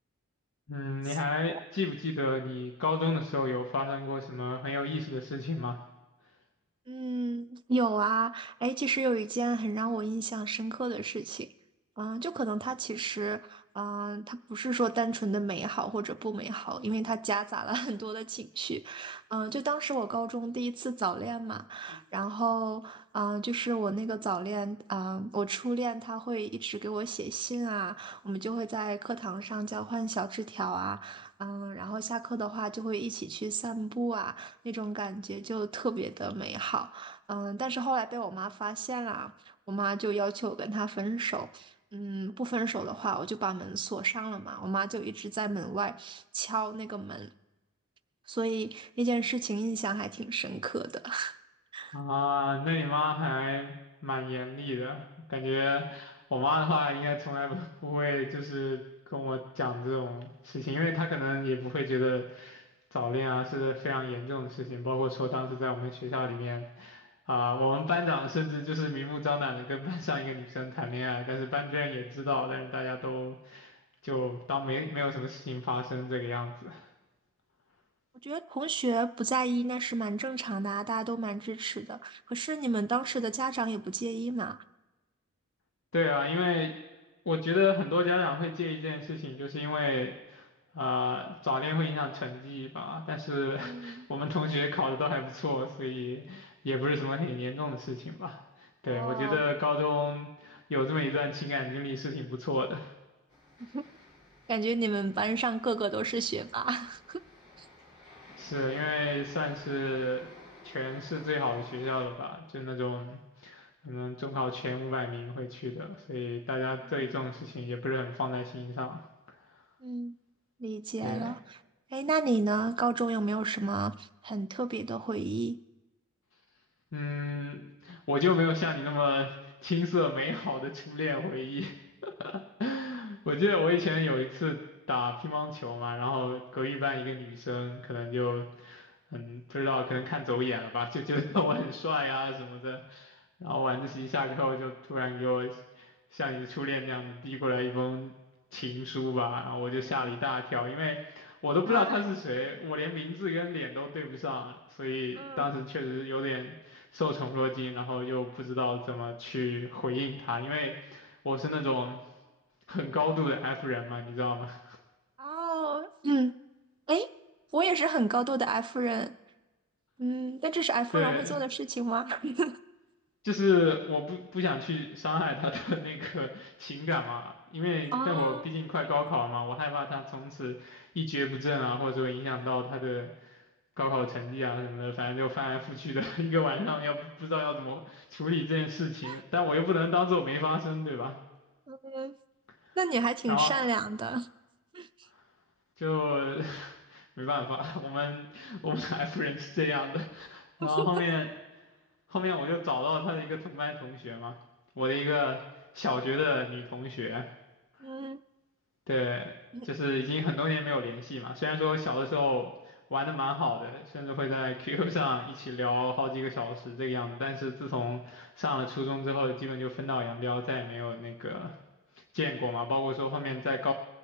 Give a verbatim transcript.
嗯，你还记不记得你高中的时候有发生过什么很有意思的事情吗？嗯，有啊，哎，其实有一件很让我印象深刻的事情，嗯，就可能它其实，嗯，它不是说单纯的美好或者不美好，因为它夹杂了很多的情绪，嗯，就当时我高中第一次早恋嘛，然后，嗯，就是我那个早恋，嗯，我初恋他会一直给我写信啊，我们就会在课堂上交换小纸条啊，嗯，然后下课的话就会一起去散步啊。那种感觉就特别的美好。嗯，但是后来被我妈发现了，我妈就要求我跟她分手。嗯，不分手的话，我就把门锁上了嘛。我妈就一直在门外敲那个门，所以那件事情印象还挺深刻的。啊，那你妈还蛮严厉的，感觉我妈的话应该从来不不会就是跟我讲这种事情，因为她可能也不会觉得早恋啊是非常严重的事情，包括说当时在我们学校里面。啊，我们班长甚至就是明目张胆的跟班上一个女生谈恋爱，但是班主任也知道，但是大家都就当没没有什么事情发生这个样子。我觉得同学不在意那是蛮正常的啊，大家都蛮支持的。可是你们当时的家长也不介意嘛？对啊，因为我觉得很多家长会介意这件事情，就是因为呃早恋会影响成绩吧，但是 嗯。我们同学考的都还不错，所以也不是什么很严重的事情吧。对，我觉哦，得高中有这么一段情感经历是挺不错的。感觉你们班上个个都是学霸。是因为算是全市最好的学校了吧，就那种可能中考前五百名会去的，所以大家对这种事情也不是很放在心上。嗯，理解对，了。哎，那你呢？高中有没有什么很特别的回忆？嗯，我就没有像你那么青涩美好的初恋回忆。我记得我以前有一次打乒乓球嘛，然后隔壁班一个女生可能就嗯不知道，可能看走眼了吧，就觉得我很帅啊什么的，然后晚自习下课后就突然给我像你的初恋那样子递过来一封情书吧，然后我就吓了一大跳，因为我都不知道他是谁，我连名字跟脸都对不上，所以当时嗯，确实有点受宠若惊，然后又不知道怎么去回应他，因为我是那种很高度的 F 人嘛，你知道吗？哦，嗯，哎，我也是很高度的 F 人，嗯，但这是 F 人会做对，的事情吗？就是我不不想去伤害他的那个情感嘛，因为那会儿毕哦，竟快高考了嘛，我害怕他从此一蹶不振啊，或者说影响到他的高考成绩啊什么的，反正就翻来覆去的一个晚上，要不不知道要怎么处理这件事情，但我又不能当做没发生，对吧？嗯，那你还挺善然后良的。就没办法，我们我们 F 人是这样的，然后后面后面我就找到他的一个同班同学嘛，我的一个小学的女同学。嗯对，就是已经很多年没有联系嘛。虽然说小的时候玩的蛮好的，甚至会在 Q Q 上一起聊好几个小时这个样子，但是自从上了初中之后，基本就分道扬镳，再也没有那个见过嘛。包括说后面在高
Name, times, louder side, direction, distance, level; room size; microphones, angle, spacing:
voice 1, 0.7-5.8 51.9-53.7 54.0-58.8 59.1-62.6 62.9-73.7 74.0-76.9 85.9-86.7 87.3-90.5 90.7-102.9 108.4-110.3 110.6-119.0 121.0-121.3 126.9-131.7 132.0-134.6 134.9-148.1 148.5-162.0 162.7-164.8 170.9-171.4 173.2-183.4 183.8-191.2 193.3-193.5 195.8-201.2 202.1-204.4 204.8-205.4 205.7-207.3 208.9-209.3 209.6-221.6 222.1-223.7, left 3 dB, 70° left, 0.9 m, -31 dB
voice 2, 6.9-11.5 12.0-39.3 39.7-47.3 48.3-51.4 51.7-52.0 78.2-84.6 93.6-94.1 98.9-99.4 103.7-103.8 104.5-107.2 107.6-107.7 117.0-117.1 119.8-120.2 120.6-121.6 121.9-125.6 149.8-150.1 151.7-152.0 155.1-155.5 165.2-166.3 166.9-167.1 167.5-169.1 170.0-172.6 177.9-178.4 189.0-189.2 191.7-192.1 192.8-194.3 194.7-194.9 200.6-200.9 207.8-208.2 209.5-209.7, right 3 dB, 25° right, 0.3 m, -32 dB
sound 1, 103.3-112.1, left 2 dB, 35° left, 4.5 m, -53 dB
21.5 x 8.3 x 4.3 m
head